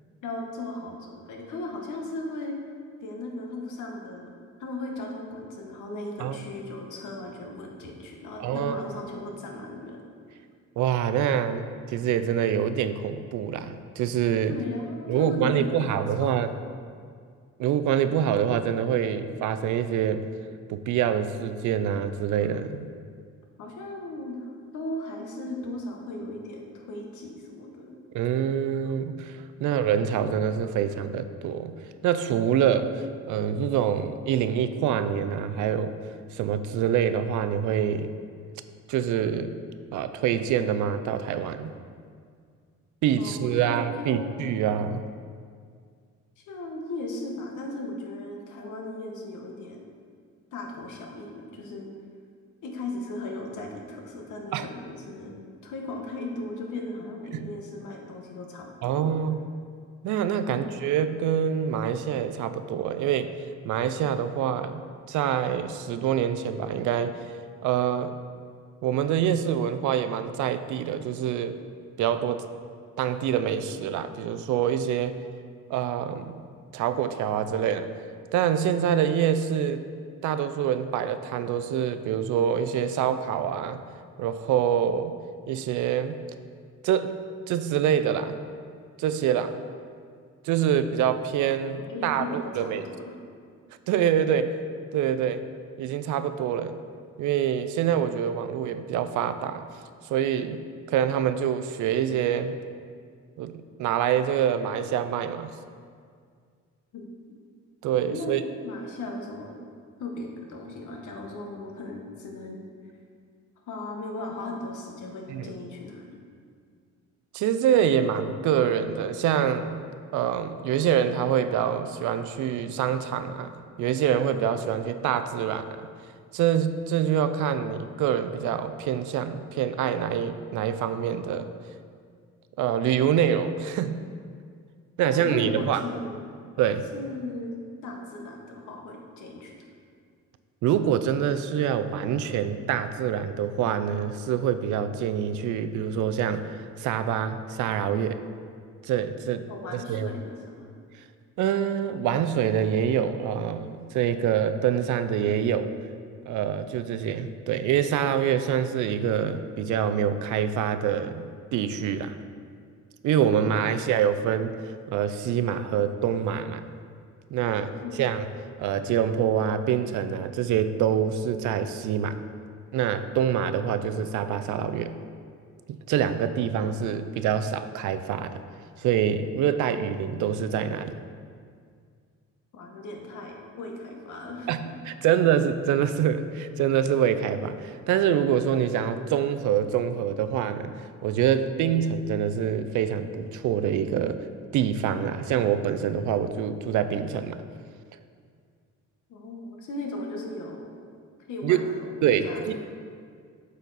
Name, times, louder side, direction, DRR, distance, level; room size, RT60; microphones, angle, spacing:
voice 1, 0.2-2.5 3.0-4.3 4.6-10.0 14.5-16.8 23.6-28.0 29.6-29.7 43.2-44.3 46.5-49.8 50.5-51.9 52.6-55.4 55.6-59.0 60.5-60.7 91.8-93.0 106.9-107.1 108.1-109.6 110.0-112.6 113.7-116.2 135.0-136.3 136.9-139.6 149.5-150.7 167.8-168.1 182.5-184.5 199.1-200.7 201.3-202.5, left 2 dB, 75° left, 2 dB, 1.1 m, -37 dB
voice 2, 8.4-8.8 10.8-14.6 15.1-16.5 17.6-20.3 20.7-22.9 28.1-31.7 32.0-36.0 36.3-38.1 38.9-39.5 39.9-41.7 43.0-45.0 54.5-54.7 57.4-57.5 58.8-59.5 60.0-63.3 63.6-64.8 65.1-67.2 67.6-68.2 68.8-71.6 72.0-72.4 73.0-75.2 75.7-76.4 76.7-77.9 78.3-79.8 80.2-83.8 84.2-85.1 85.5-86.2 86.8-87.2 87.5-88.4 89.0-89.6 90.4-92.9 93.9-94.6 94.9-95.4 95.8-96.8 97.2-99.7 100.0-100.6 100.9-102.6 103.4-105.5 107.8-108.4 115.3-115.5 117.3-119.8 120.1-123.5 123.8-125.9 126.3-131.5 132.6-134.0 135.0-135.8 136.6-136.9 140.6-148.2 148.8-150.1 151.4-155.7 156.3-162.1 163.0-164.6 164.9-166.7 167.3-168.3 168.6-172.2 172.7-174.9 175.9-178.4 178.8-181.0 184.5-190.8 191.0-194.2 194.5-197.4 201.4-201.6 202.0-202.5, right 9 dB, 75° right, 11 dB, 0.5 m, -25 dB
8.0 x 4.2 x 4.0 m, 2.1 s
cardioid pair, 90°, 30 cm